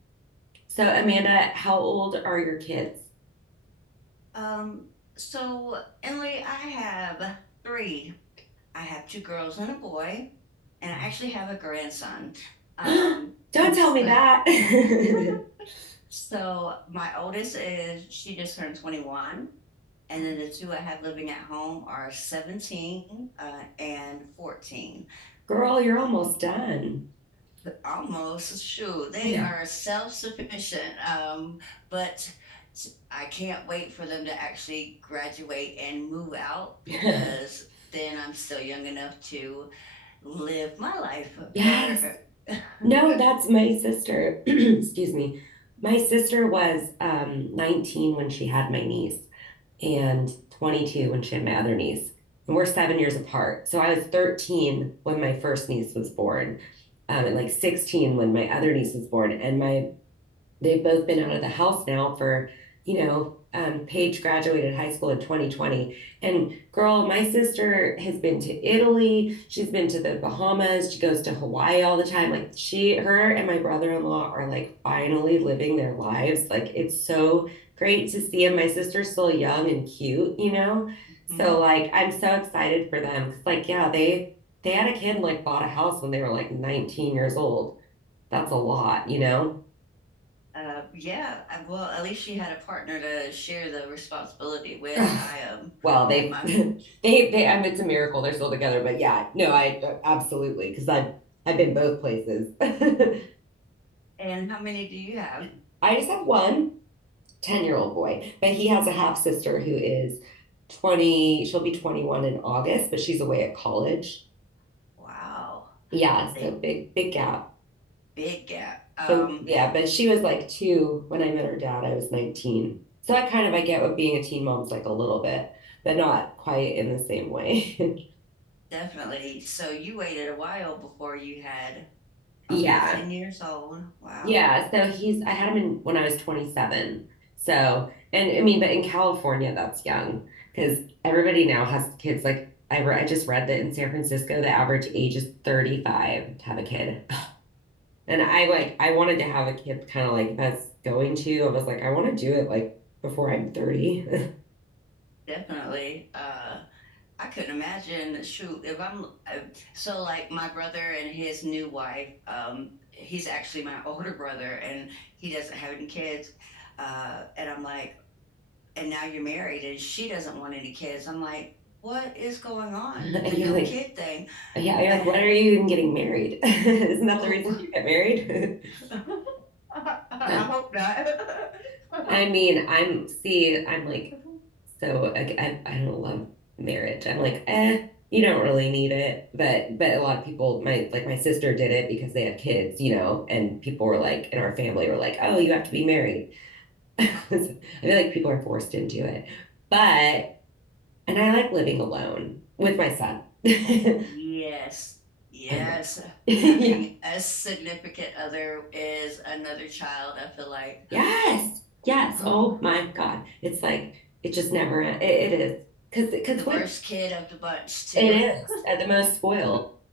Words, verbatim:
So, Amanda, how old are your kids? Um, so Emily, I have three. I have two girls and a boy, and I actually have a grandson. Um, Don't tell me that. so my oldest is she just turned twenty-one, and then the two I have living at home are seventeen uh, and fourteen. Girl, you're almost done. Almost, shoot. They are self-sufficient. Um, but I can't wait for them to actually graduate and move out because then I'm still young enough to live my life. Yes. No, that's my sister. Excuse me. My sister was um, nineteen when she had my niece and twenty-two when she had my other niece. And we're seven years apart. So I was thirteen when my first niece was born, um, and like sixteen when my other niece was born. And my they've both been out of the house now for, you know, um, Paige graduated high school in twenty twenty. And girl, my sister has been to Italy. She's been to the Bahamas. She goes to Hawaii all the time. Like she, her and my brother-in-law are like finally living their lives. Like it's so great to see them. My sister's still young and cute, you know? Mm-hmm. So like, I'm so excited for them. 'Cause like, yeah, they, they had a kid and like bought a house when they were like nineteen years old. That's a lot, you know? Uh, yeah, uh, well, at least she had a partner to share the responsibility with. I am. Well, they, my, they, they, I mean, it's a miracle they're still together, but yeah, no, I absolutely, because I've, I've been both places. And how many do you have? I just have one ten year old boy, but he has a half sister who is twenty, she'll be twenty-one in August, but she's away at college. Wow. Yeah, so big, big gap. Big gap. So, um, yeah, but she was like two when I met her dad. I was nineteen. So I kind of, I get what being a teen mom's like a little bit, but not quite in the same way. Definitely. So you waited a while before you had um, yeah. ten years old. Wow. Yeah. So he's, I had him in when I was twenty-seven. So, and I mean, but in California, that's young because everybody now has kids. Like I, re- I just read that in San Francisco, the average age is thirty-five to have a kid. And I like, I wanted to have a kid kind of like that's going to, I was like, I want to do it like before I'm thirty. Definitely. Uh, I couldn't imagine, shoot, if I'm, uh, so like my brother and his new wife, um, he's actually my older brother and he doesn't have any kids. Uh, and I'm like, and now you're married and she doesn't want any kids. I'm like, what is going on? The no like, kid thing. Yeah, you're like, when are you even getting married? Isn't that the reason you get married? I hope not. I mean, I'm, see, I'm like, so, I, I, I don't love marriage. I'm like, eh, you don't really need it. But, but a lot of people, my, like my sister did it because they had kids, you know, and people were like, in our family were like, oh, you have to be married. I feel like people are forced into it. But, and I like living alone with my son. Yes. Yes. Having a significant other is another child, I feel like. Yes. Yes. Oh my God. It's like, it just never, it, it is. Cause, cause the worst kid of the bunch too. It is. Uh, the most spoiled.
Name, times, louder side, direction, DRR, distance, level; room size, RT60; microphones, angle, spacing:
voice 1, 0.8-2.9 10.9-11.0 12.8-13.2 13.5-15.3 25.5-27.0 29.2-29.5 36.9-37.3 41.5-42.0 42.8-45.3 45.8-49.5 49.8-50.3 50.6-52.0 52.5-56.7 57.1-59.9 60.6-62.4 62.9-81.1 81.4-84.2 84.6-87.7 88.3-89.5 95.0-95.3 95.8-96.7 97.0-101.1 101.5-103.2 105.8-106.7 107.4-110.3 110.8-114.2 115.9-117.4 119.1-122.7 123.1-128.0 132.5-133.0 134.2-137.0 137.5-137.8 138.1-140.2 140.5-140.8 141.0-142.4 142.7-147.3 148.1-150.6 150.8-152.7 153.0-154.3 173.0-173.7 174.6-178.8 180.3-180.4 182.1-184.0 184.8-186.2 186.6-187.8 188.1-196.6 197.0-199.4 199.7-200.2 201.1-203.2 203.4-204.1 205.5-205.7 206.3-206.8 210.9-211.5 211.8-213.9 214.2-215.5 215.9-216.6 218.0-218.4 218.6-219.6, right 1 dB, 35° right, 1 dB, 0.6 m, -23 dB
voice 2, 4.3-4.9 5.2-8.1 8.7-10.3 10.8-13.3 13.6-13.7 14.0-15.4 16.1-19.5 20.1-25.3 26.0-26.1 27.8-37.6 37.9-42.1 42.5-43.2 57.2-57.3 81.1-81.5 90.5-95.7 96.1-96.5 104.2-105.5 115.0-115.8 116.3-116.4 118.2-119.7 128.7-131.9 132.5-134.4 155.3-167.9 168.8-171.4 171.8-175.3 177.2-177.6 178.9-179.3 179.7-182.2 183.6-184.0 184.2-184.4 204.0-204.9 205.3-206.1 206.4-211.0 212.2-212.5 216.3-218.2 218.5-218.7 219.5-219.6, equal, 45° left, -4 dB, 1.0 m, -34 dB
2.7 x 2.0 x 3.0 m, 0.37 s
head